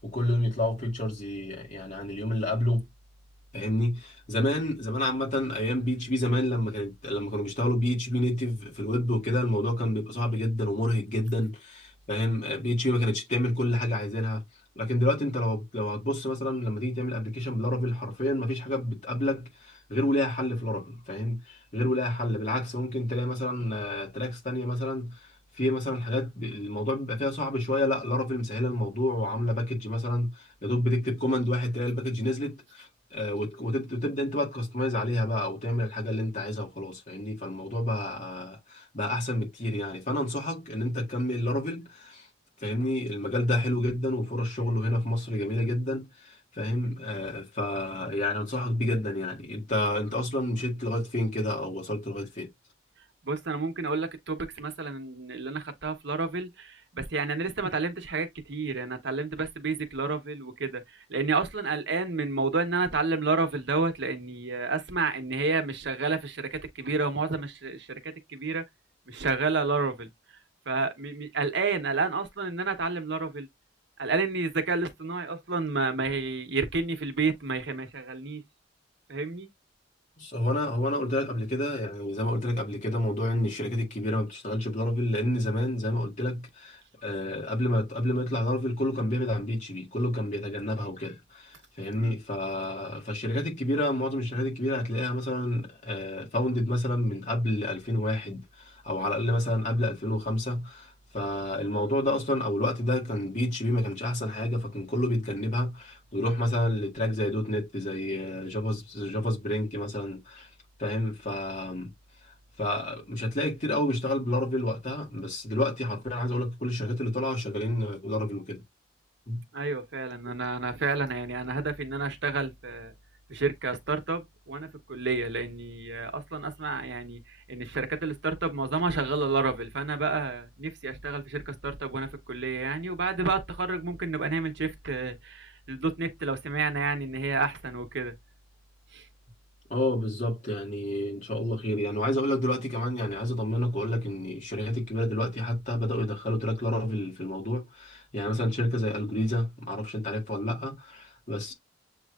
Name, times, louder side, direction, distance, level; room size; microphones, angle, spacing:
voice 1, 0.0-2.8 3.5-14.4 14.8-25.2 25.5-42.3 42.6-52.5 80.2-110.5 110.8-111.9 112.6-118.6 119.3-119.4 139.7-151.5, left 1 dB, 40° left, 2.0 m, -29 dB
voice 2, 53.2-68.6 69.1-70.1 70.7-73.5 74.0-78.4 79.1-79.5 91.9-92.2 119.5-122.9 123.3-138.1 138.9-139.1, right 4 dB, 65° right, 1.0 m, -30 dB
7.3 x 3.1 x 2.3 m
head